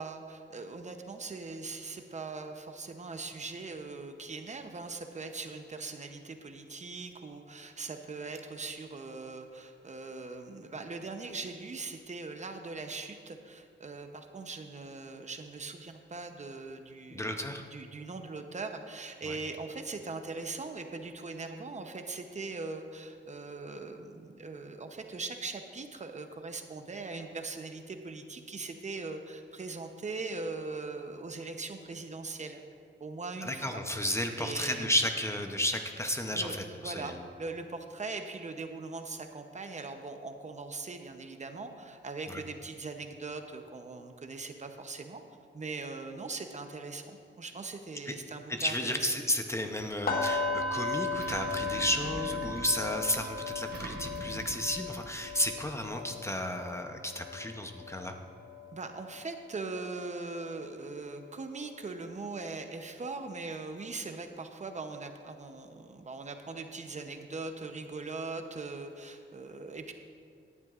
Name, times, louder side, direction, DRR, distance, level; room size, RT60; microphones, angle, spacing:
voice 1, 0.0-32.6 33.0-33.8 34.4-34.9 36.3-36.6 36.8-37.1 37.4-45.2 45.5-49.1 58.7-69.9, right 3 dB, 40° right, 6 dB, 0.7 m, -40 dB
voice 2, 17.1-17.6 19.3-19.4 33.4-37.1 42.3-42.4 48.1-48.2 48.5-58.2, left 1 dB, 15° left, 4 dB, 0.7 m, -33 dB
Engine, 49.9-55.9, right 2 dB, 55° right, 1.2 m, -46 dB
sound 1, 50.1-60.0 60.3-60.6 61.0-61.2, left 3 dB, 55° left, 1.4 m, -37 dB
18.0 x 10.5 x 2.5 m, 2.3 s
wide cardioid pair, 130°, 19 cm